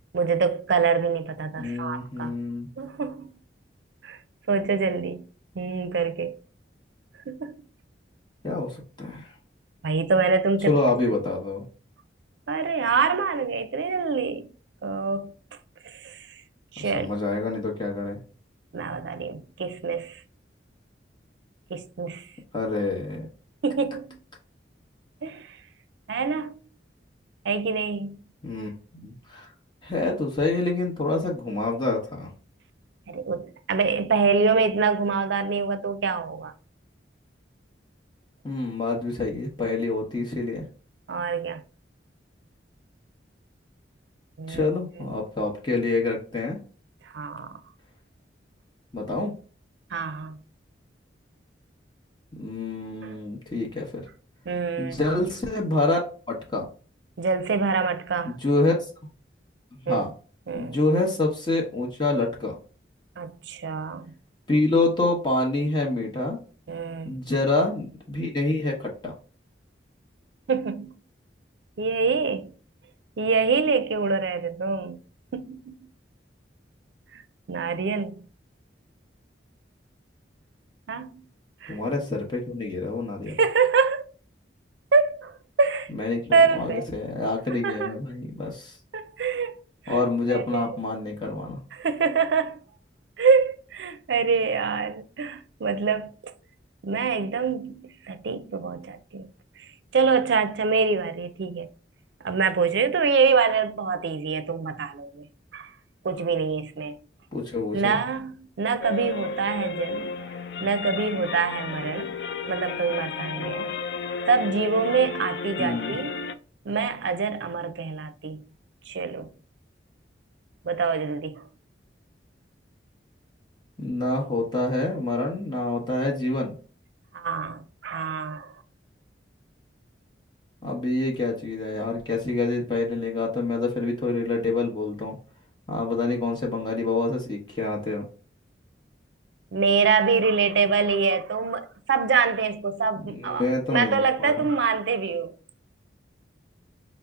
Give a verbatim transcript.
मुझे तो कलर भी नहीं पता था सांप का। हम्म। सोचो जल्दी। हम्म करके। क्या हो सकता है? वही तो मैंने तुमसे। चलो आप ही बता दो। अरे यार मान गए इतनी जल्दी। शिट। समझ आएगा नहीं तो क्या करें। मैं बता रही हूँ किसमिस। किसमिस। अरे है ना। है कि नहीं। हम्म है तो सही लेकिन थोड़ा सा घुमावदार था। अरे उत- अबे पहेलियों में इतना घुमावदार नहीं होगा तो क्या होगा। हम्म बात भी सही है, पहली होती इसीलिए। और क्या। चलो हम्म, आप आपके लिए एक रखते हैं। हाँ बताऊं? हाँ हाँ। हम्म ठीक है फिर। हम्म जल हाँ। से भरा मटका जल से भरा मटका। जो है, हम्म हाँ, हम्म। जो है सबसे ऊंचा लटका, अच्छा। पी लो तो पानी है मीठा, हम्म। जरा भी नहीं है खट्टा। यही यही लेके उड़ रहे थे तुम। नारियल। हाँ। तुम्हारे सर पे क्यों नहीं गिरा वो नारियल? मैंने क्यों, सर पे। आगे से आखिरी गेम है भाई बस। और मुझे अपना अरे अपमान नहीं करवाना। अरे यार मतलब मैं एकदम सटीक पे पहुंच जाती हूँ। चलो अच्छा अच्छा मेरी बारी है ठीक है। अब मैं पूछ रही हूँ तो यही वाला बहुत इजी है तुम बता लोगे। कुछ भी नहीं है इसमें। पूछो ना। पूछो। ना कभी होता है जन्म ना कभी होता है मरण। मतलब कभी मरता नहीं है। सब जीवों में आती जाती। हम्म मैं अजर अमर कहलाती। चलो बताओ जल्दी। ना होता है मरण, ना होता है जीवन। हाँ हाँ। अब ये क्या चीज़ है यार, कैसी कैसी पहले लेकर आता हूँ। मैं तो फिर भी थोड़ी रिलेटेबल बोलता हूँ। हाँ पता नहीं कौन से बंगाली बाबा से सीख के आते हो। मेरा भी रिलेटेबल ही है तुम सब जानते हैं इसको सब। मैं अ, तो मैं तो नहीं लगता है तुम मानते भी हो।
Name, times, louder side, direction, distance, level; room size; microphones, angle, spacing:
voice 1, 0.1-2.3 2.8-3.3 4.0-4.2 4.5-5.3 5.6-6.4 7.3-7.6 9.8-10.8 12.5-14.5 14.8-15.3 15.8-16.2 16.7-17.1 18.7-20.2 21.7-22.3 23.6-24.2 25.2-25.6 26.1-26.6 27.4-28.2 33.1-36.5 41.1-41.6 44.4-44.7 45.0-45.1 47.0-47.6 49.9-50.4 53.0-53.1 54.5-55.0 57.2-58.4 59.9-60.0 60.5-60.8 63.2-64.1 66.7-67.2 70.5-70.9 71.8-72.5 73.2-75.0 75.3-75.9 77.1-77.2 77.5-78.2 80.9-81.2 81.6-81.8 83.4-84.1 84.9-85.9 86.3-86.9 87.6-87.9 88.9-89.5 89.9-90.0 90.3-90.6 91.7-92.6 93.2-96.3 96.8-99.3 99.6-101.7 102.2-105.3 105.5-105.7 106.0-107.0 107.7-110.1 110.6-112.1 112.5-113.8 114.2-116.2 116.7-118.4 118.9-119.3 120.6-121.4 127.1-128.5 139.5-143.4 143.7-145.3, right 5 dB, 70° right, 0.4 m, -25 dB
voice 2, 1.6-2.7 8.4-9.3 10.7-11.6 16.9-18.2 22.5-23.3 28.4-29.5 29.8-32.3 38.4-40.6 44.5-46.6 48.9-49.3 52.4-54.1 54.8-56.0 56.3-56.7 58.2-58.8 59.8-60.1 60.5-62.5 64.5-66.4 67.0-69.1 81.7-83.4 85.9-88.8 89.9-91.6 107.3-108.0 115.6-116.0 123.8-126.5 130.6-135.2 135.7-138.0 143.0-144.4, left 2 dB, 25° left, 0.9 m, -27 dB
sound 1, 108.8-116.3, left 4 dB, 60° left, 0.3 m, -33 dB
5.6 x 2.0 x 3.5 m
head